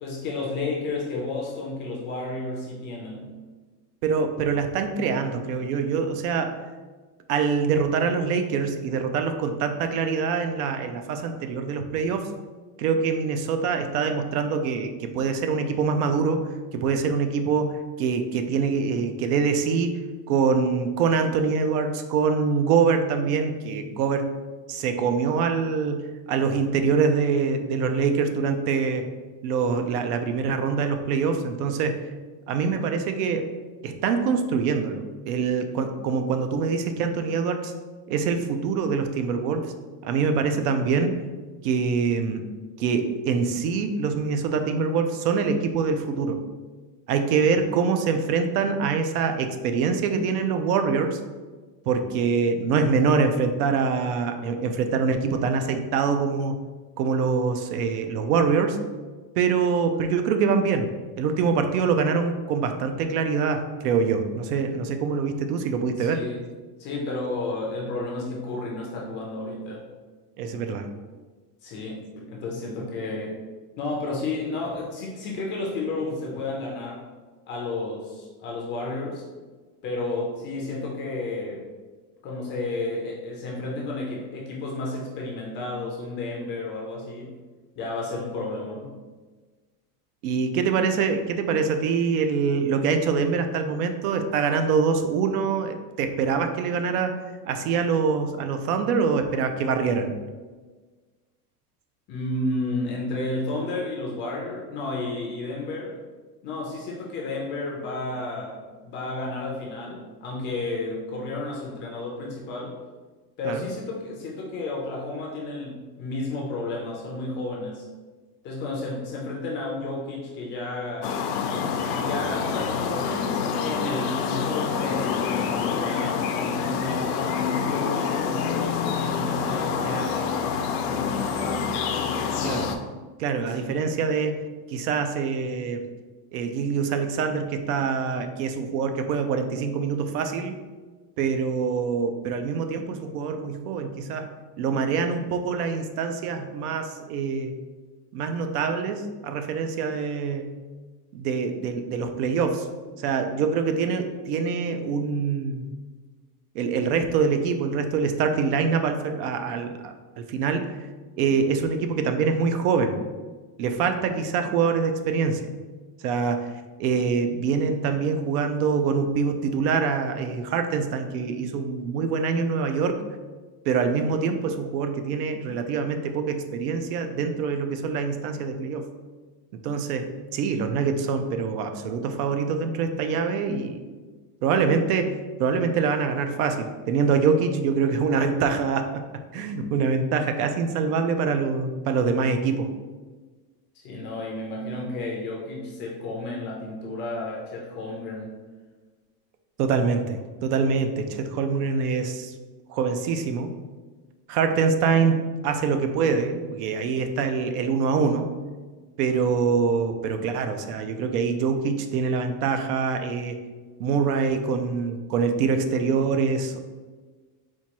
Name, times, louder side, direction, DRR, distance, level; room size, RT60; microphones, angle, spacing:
voice 1, 0.0-3.3 66.0-66.4 66.8-69.9 71.6-73.4 73.8-77.0 77.5-79.2 79.8-81.6 82.2-87.3 87.8-88.9 102.1-106.0 106.4-112.7 113.4-117.8 118.4-121.2 121.8-127.3 127.7-130.6 131.3-131.7 133.4-133.7 193.7-198.3, left 2 dB, 25° left, -3 dB, 0.4 m, -32 dB
voice 2, 4.0-6.6 7.3-12.3 12.8-16.4 16.7-20.0 20.3-24.3 24.7-29.1 29.4-32.0 32.5-33.5 33.8-37.7 38.1-39.7 40.0-41.1 41.6-42.4 42.8-46.4 47.1-51.2 51.9-56.5 57.0-58.8 59.4-60.9 61.2-66.2 70.4-70.9 90.2-97.2 97.4-100.2 113.4-113.6 132.4-132.7 133.2-134.4 134.7-135.8 136.3-140.6 141.2-144.3 144.6-147.5 148.1-150.5 151.1-152.7 153.0-155.7 156.5-160.7 161.2-162.9 163.6-165.5 166.0-166.5 166.8-173.0 173.7-178.9 179.5-183.8 184.4-185.1 185.4-189.1 189.3-192.7 199.6-202.3 202.7-203.5 204.3-208.3 209.0-213.4 213.8-216.6, right 5 dB, 75° right, 6 dB, 0.6 m, -24 dB
sound 1, 121.0-132.8, left 6 dB, 75° left, 0.5 m, -27 dB
4.4 x 2.3 x 2.8 m, 1.4 s
supercardioid pair, 150°, 46 cm